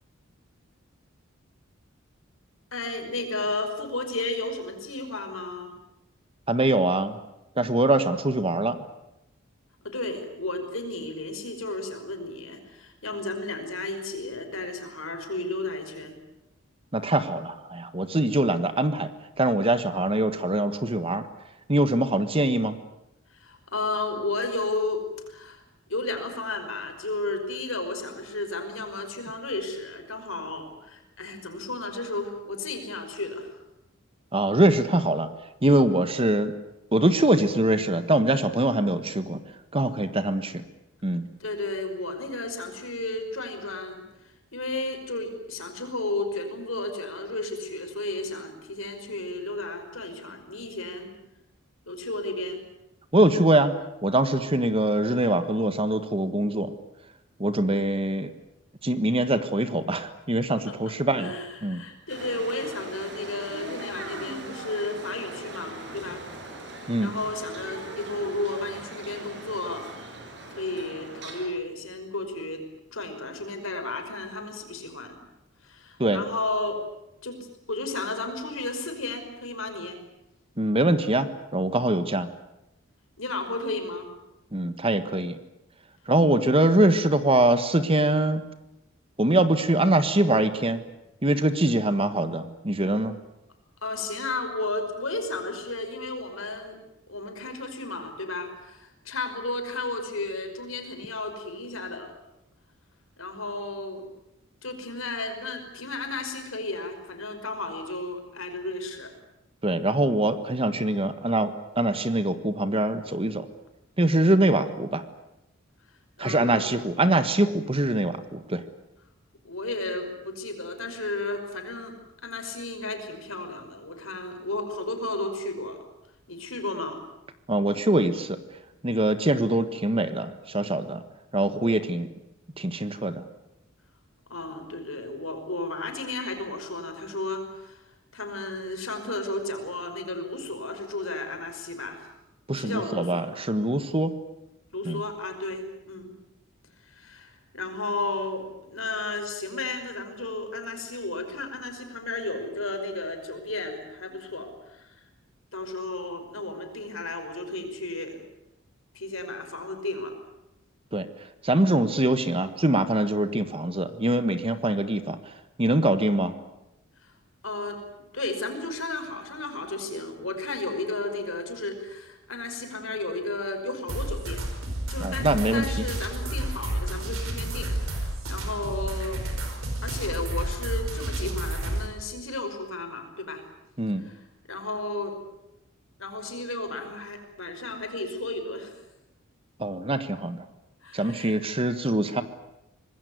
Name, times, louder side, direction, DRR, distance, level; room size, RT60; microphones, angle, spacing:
voice 1, 2.7-5.7 9.8-16.2 23.3-25.6 25.9-33.6 41.4-51.1 51.9-52.6 60.7-66.2 67.0-70.0 70.5-72.6 72.9-75.2 75.6-76.8 77.2-77.4 77.7-80.0 83.2-84.1 93.8-96.8 97.1-102.1 103.2-104.1 104.6-109.2 116.2-116.8 119.4-121.9 122.2-125.8 126.3-127.0 134.3-137.8 138.1-142.1 142.5-143.4 144.7-146.1 146.9-155.0 155.5-158.2 158.9-160.1 167.0-167.1 167.4-167.8 168.1-174.5 174.9-179.2 179.8-183.4 184.0-185.2 186.0-188.8 190.8-191.4, left 2 dB, 80° left, 6 dB, 5.5 m, -33 dB
voice 2, 6.5-7.2 7.6-8.8 16.9-19.1 19.4-21.3 21.7-22.8 34.3-35.3 35.6-36.5 36.9-39.4 39.7-40.6 41.0-41.3 53.1-53.7 54.0-56.7 57.4-58.3 58.8-61.3 61.6-61.8 66.9-67.1 76.0-76.2 80.6-82.3 84.5-85.4 86.1-88.4 89.2-90.8 91.2-93.1 109.6-113.5 114.0-115.0 116.2-118.6 127.5-128.4 128.8-131.0 131.3-132.1 132.6-133.2 142.5-144.1 144.8-145.0 160.9-161.1 161.4-165.3 165.6-166.3 175.0-175.7 183.8-184.0 189.6-190.4 190.9-192.2, right 1 dB, 25° right, 11 dB, 1.5 m, -23 dB
sound 1, 62.1-71.5, right 1 dB, 60° right, 6.3 m, -40 dB
Random drum loop, 173.9-181.9, right 1 dB, 85° right, 5.1 m, -31 dB
25.5 x 20.0 x 9.4 m, 0.90 s
head